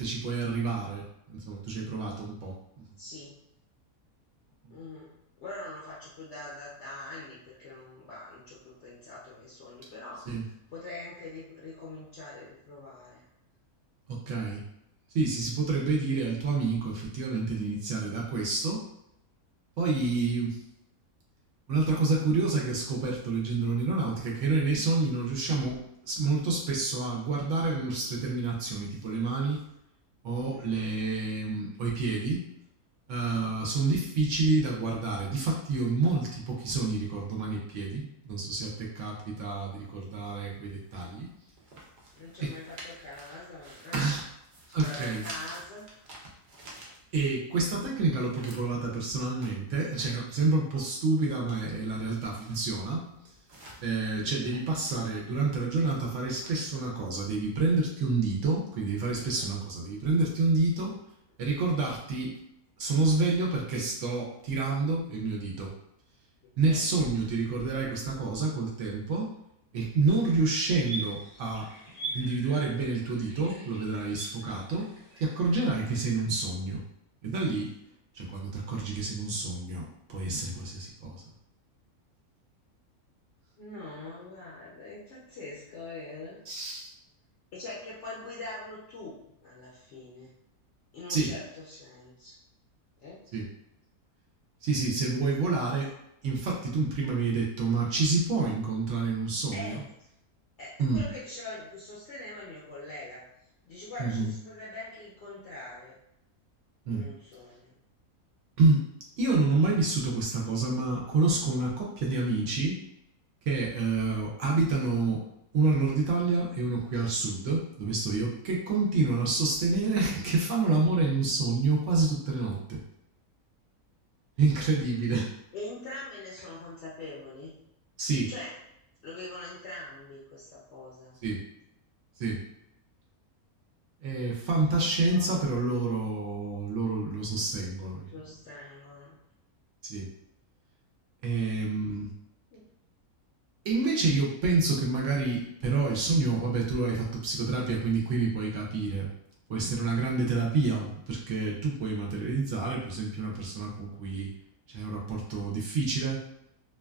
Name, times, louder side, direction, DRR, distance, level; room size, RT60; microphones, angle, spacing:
voice 1, 0.0-2.8 10.3-10.4 14.1-14.6 15.1-18.9 19.8-20.6 21.7-25.8 26.1-29.6 30.2-32.5 33.1-41.3 42.4-42.5 43.9-44.2 44.7-45.2 47.1-53.2 53.8-61.0 61.4-62.3 62.8-65.7 66.6-69.3 69.7-71.7 72.1-74.9 75.2-76.8 77.2-77.7 78.1-81.2 86.5-86.9 91.1-91.3 93.3-93.5 94.6-95.9 96.2-99.8 100.8-101.0 104.0-104.3 106.9-107.0 108.6-108.8 109.2-112.8 113.5-115.2 115.5-122.8 124.4-125.3 128.0-128.3 131.2-131.4 132.2-132.4 134.0-138.1 139.8-140.1 141.2-142.1 143.6-149.1 149.5-154.3 154.7-156.2, right 3 dB, 65° right, -2 dB, 0.8 m, -28 dB
voice 2, 3.0-3.3 4.7-10.3 10.7-13.3 30.5-30.8 42.1-44.1 44.7-45.9 59.2-59.5 61.4-61.6 66.6-66.9 83.6-86.4 87.5-90.3 90.9-92.4 93.0-93.2 99.5-99.8 100.6-103.2 103.7-106.0 106.9-107.7 125.5-127.5 128.3-128.5 129.0-131.2 135.1-135.3 138.1-139.2 142.5-142.6, left 2 dB, 65° left, -7 dB, 0.8 m, -43 dB
sound 1, 39.7-47.5 47.8-57.9, right 1 dB, 85° right, 0.4 m, -49 dB
sound 2, 70.1-76.2, right 3 dB, 20° right, 0.4 m, -43 dB
2.5 x 2.2 x 2.3 m, 0.81 s
omnidirectional pair, 1.5 m